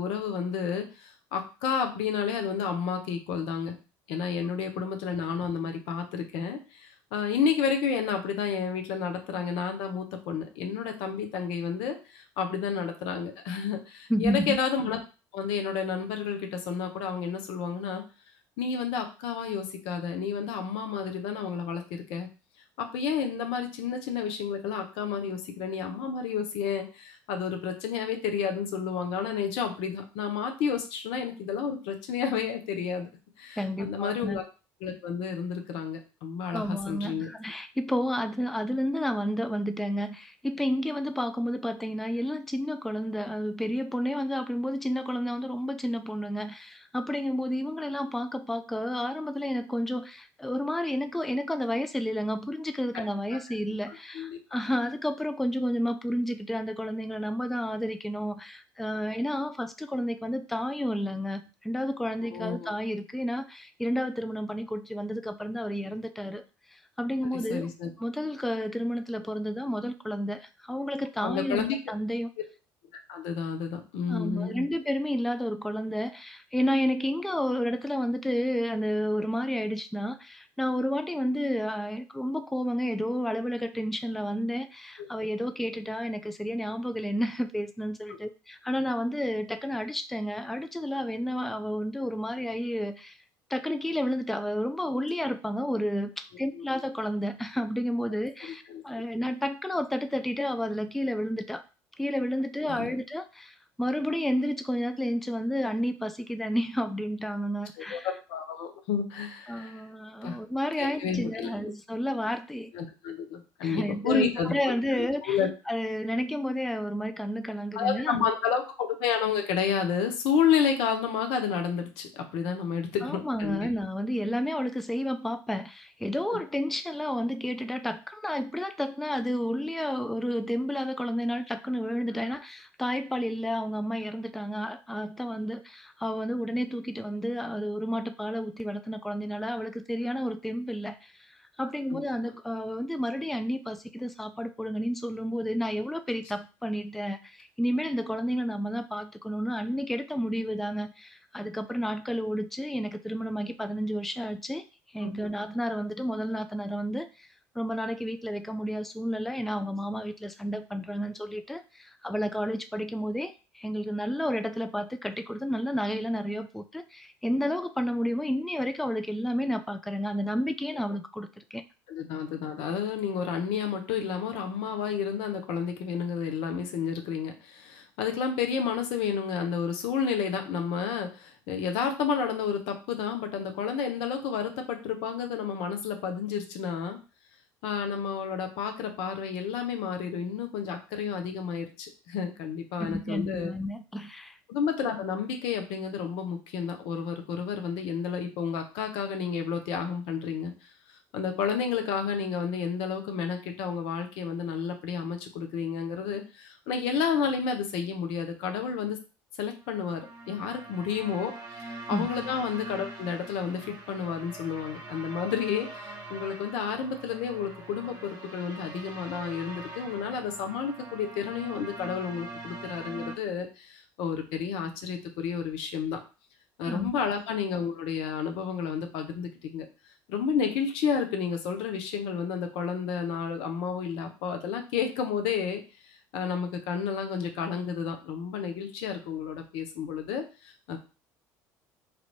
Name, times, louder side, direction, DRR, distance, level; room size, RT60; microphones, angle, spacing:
voice 1, 0.0-3.8 4.1-15.0 15.3-18.0 18.6-22.3 22.8-33.1 33.4-34.4 34.8-37.3 53.9-54.6 62.3-62.7 67.3-67.9 71.2-71.8 73.1-74.7 85.0-85.1 96.3-96.6 98.4-98.8 102.7-102.9 107.9-109.8 110.2-110.4 110.8-111.5 112.7-115.5 117.7-123.7 126.3-126.4 132.1-132.2 141.9-142.0 155.0-155.3 171.9-187.0 187.6-193.5 194.5-200.5 201.1-209.0 209.4-211.3 211.6-226.0 226.6-229.7 230.1-235.6 236.1-240.8, left 7 dB, 70° left, 6 dB, 0.6 m, -31 dB
voice 2, 14.1-14.6 33.6-34.4 36.5-66.4 66.7-67.7 68.0-72.3 74.1-93.2 93.5-101.6 102.0-108.1 109.5-112.7 113.6-115.4 115.7-118.3 123.0-154.6 154.9-157.3 157.6-171.6 192.8-194.4 211.9-212.1 226.7-226.9, equal, ahead, 8 dB, 0.3 m, -31 dB
sound 1, 209.6-223.1, right 2 dB, 45° right, 0.9 m, -43 dB
3.2 x 2.5 x 3.1 m, 0.33 s
hypercardioid pair, 65°, 10 cm